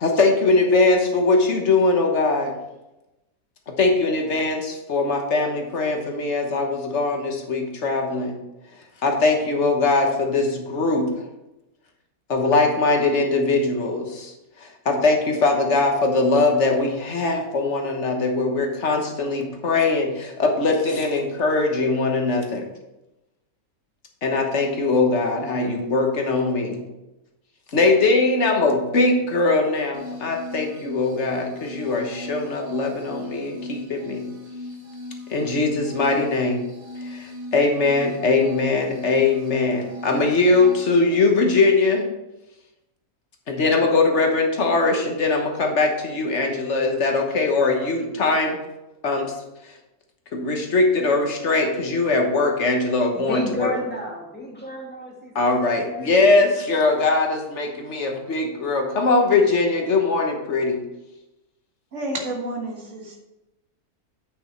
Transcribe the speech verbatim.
I thank you in advance for what you're doing, oh God. I thank you in advance for my family praying for me as I was gone this week traveling. I thank you, oh God, for this group of like-minded individuals. I thank you, Father God, for the love that we have for one another, where we're constantly praying, uplifting, and encouraging one another. And I thank you, oh God, how you working on me. Nadine, I'm a big girl now. I thank you, oh God, because you are showing up, loving on me, and keeping me. In Jesus' mighty name, amen, amen, amen. I'm going to yield to you, Virginia, and then I'm going to go to Reverend Tarish, and then I'm going to come back to you, Angela. Is that okay? Or are you time um, restricted or restrained? Because you at work, Angela, or going to work. All right. Yes, girl. God is making me a big girl. Come on, Virginia. Good morning, pretty. Hey, good morning, sis.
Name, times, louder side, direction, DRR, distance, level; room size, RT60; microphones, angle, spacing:
voice 1, 0.0-2.5 3.7-8.4 9.0-11.2 12.3-14.3 14.6-22.7 24.2-26.8 27.7-34.2 35.3-36.7 37.0-42.1 43.5-48.6 49.0-49.3 50.3-53.7 55.3-60.8, left 3 dB, 50° left, 3 dB, 1.4 m, -21 dB
sound 1, 29.9-41.0, left 2 dB, 20° right, 1.6 m, -37 dB
voice 2, 53.1-56.3, left 1 dB, 5° left, -4 dB, 2.1 m, -32 dB
voice 3, 61.9-63.2, right 1 dB, 50° right, -1 dB, 2.0 m, -30 dB
8.2 x 6.1 x 4.4 m, 0.97 s
omnidirectional pair, 1.6 m